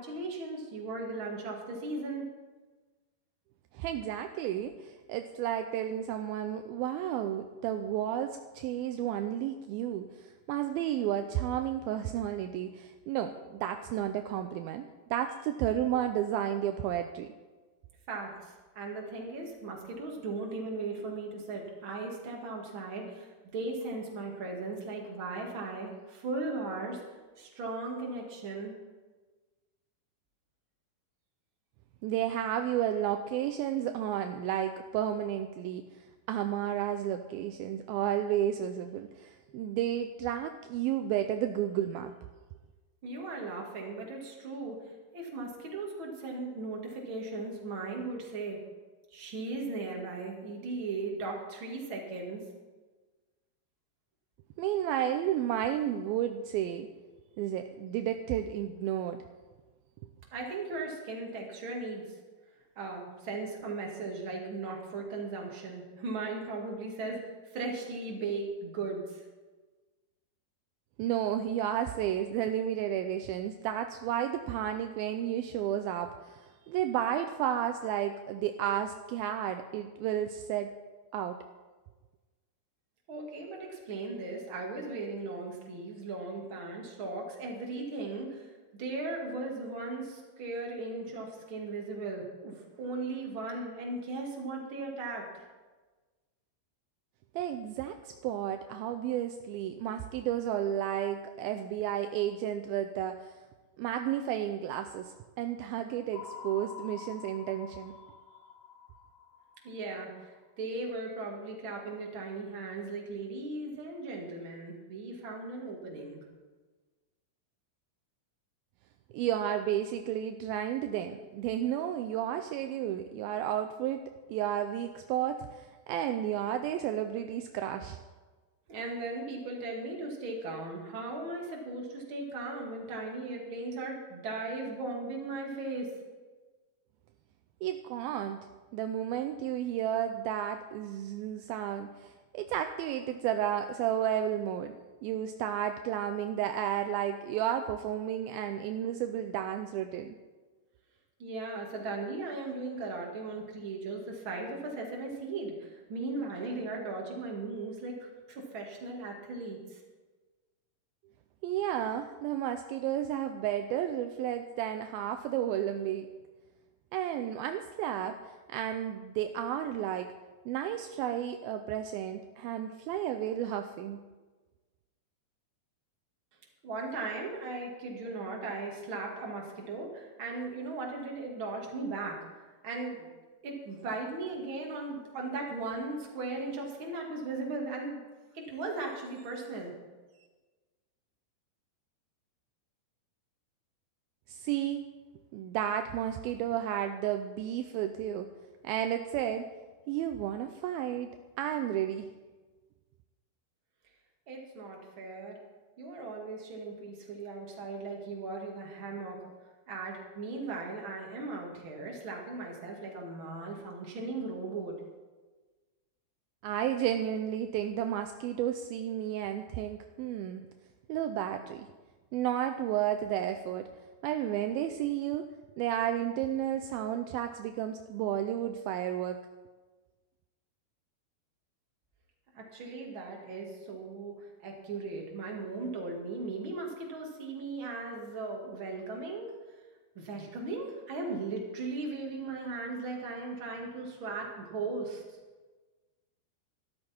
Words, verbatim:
Congratulations, you are the lunch of the season. Exactly. It's like telling someone, wow, the walls chased only you. Must be your charming personality. No, that's not a compliment. That's the Taruma designed your poetry. Facts. And the thing is, mosquitoes don't even wait for me to sit. I step outside, they sense my presence like Wi Fi, full bars, strong connection. They have your locations on like permanently. Amara's locations always visible. They track you better the Google map. You are laughing, but it's true. If mosquitoes could send notifications, mine would say, she is nearby, E T A, dot three seconds. Meanwhile, mine would say "Ze- detected ignored. I think your skin texture needs uh, sends a message like not for consumption. Mine probably says freshly baked goods. No, yours says the limited editions. That's why the panic when you shows up. They buy it fast like they are scared it will set out. Okay, but explain this. I was wearing long sleeves, long pants, socks, everything. There was one square inch of skin visible. Oof, only one. And guess what they attacked? The exact spot, obviously, mosquitoes are like F B I agent with uh, magnifying glasses and target exposed mission's intention. Yeah, they were probably clapping their tiny hands like ladies and gentlemen. We found an opening. You are basically trained them. They know your schedule, your outfit, your weak spots, and your their celebrities crush. And then people tell me to stay calm. How am I supposed to stay calm when tiny airplanes are dive bombing my face? You can't. The moment you hear that zzz sound, it's activated surra- survival mode. You start climbing the air like you are performing an invisible dance routine. Yeah, suddenly I am doing karate on creatures the size of a sesame seed. Meanwhile, they are dodging my moves like professional athletes. Yeah, the mosquitoes have better reflex than half the Olympic. And one slap, and they are like, nice try, a present, and fly away laughing. One time, I kid you not, I slapped a mosquito, and you know what it did? It dodged me back, and it bit me again on on that one square inch of skin that was visible, and it was actually personal. See, that mosquito had the beef with you, and it said, you wanna fight? I'm ready. It's not fair. You are always chilling peacefully outside like you are in a hammock. And meanwhile, I am out here slapping myself like a malfunctioning robot. I genuinely think the mosquitoes see me and think, hmm, low battery, not worth the effort. And when they see you, their internal soundtracks becomes Bollywood firework. Actually, that is so accurate. My mom told me maybe mosquitoes see me as uh, welcoming. Welcoming? I am literally waving my hands like I am trying to swat ghosts.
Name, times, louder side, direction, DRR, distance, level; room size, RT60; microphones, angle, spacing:
voice 1, 0.0-2.2 18.1-27.0 27.4-28.7 43.0-48.6 49.1-52.4 60.3-62.2 62.8-69.2 83.1-95.4 109.6-116.2 128.7-135.9 151.2-159.8 176.6-182.2 182.6-183.1 183.4-188.0 188.3-189.7 204.3-205.4 205.8-209.2 209.7-214.8 232.3-239.6 240.0-245.0, right 3 dB, 40° right, -1 dB, 2.3 m, -37 dB
voice 2, 3.7-17.3 32.0-35.9 36.3-42.1 54.6-56.9 57.4-59.2 71.0-80.7 81.1-81.4 97.3-103.4 103.8-107.9 119.1-124.0 124.3-128.0 137.6-138.5 138.7-144.8 145.0-150.1 161.4-166.1 166.9-170.1 170.5-174.0 194.3-194.9 195.3-198.3 198.6-199.5 199.9-201.1 201.4-202.1 216.4-220.4 220.9-221.7 222.1-223.7 224.0-225.3 225.6-229.2, right 11 dB, 80° right, 7 dB, 2.3 m, -32 dB
sound 1, 106.1-110.4, left 6 dB, 80° left, 3.3 m, -47 dB
13.0 x 12.5 x 4.4 m, 1.3 s
omnidirectional pair, 4.5 m